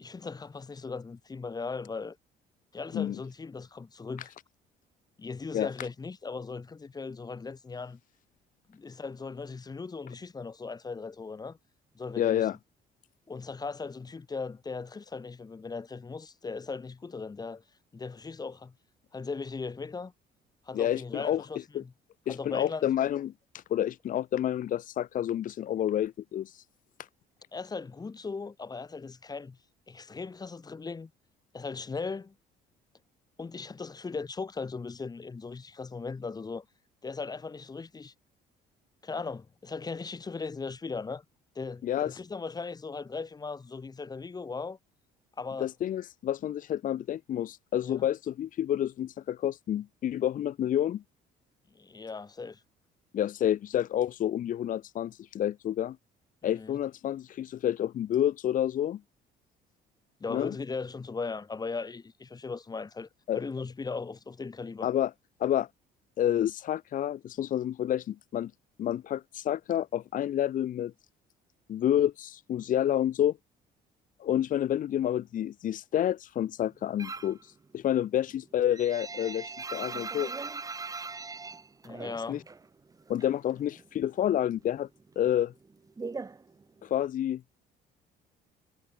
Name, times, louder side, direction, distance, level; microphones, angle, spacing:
voice 1, 0.0-2.2 2.7-4.3 5.2-8.0 8.7-11.6 12.0-12.5 13.3-17.6 17.9-18.7 19.1-20.1 20.7-21.9 22.3-22.9 27.5-29.6 29.9-31.1 31.5-32.4 33.4-36.7 37.0-38.1 39.0-41.3 41.6-44.8 45.4-45.7 47.8-48.1 51.7-52.6 56.4-56.8 60.2-64.9 81.8-82.5, left 4 dB, 25° left, 1.8 m, -38 dB
voice 2, 12.2-12.6 20.7-21.4 21.7-21.8 22.3-23.3 23.7-26.6 41.8-42.1 45.6-51.0 53.1-56.0 56.4-59.0 60.3-60.5 63.3-63.4 64.8-65.1 65.4-65.7 66.2-68.5 68.8-70.9 71.7-73.4 74.2-77.4 77.7-80.3 82.3-82.4 83.1-84.9 85.2-85.5 86.8-87.4, left 11 dB, 50° left, 1.0 m, -29 dB
sound 1, 77.0-77.4 77.8-82.7 82.9-84.0 84.3-87.1, right 4 dB, 20° right, 1.6 m, -40 dB
cardioid pair, 110°, 17 cm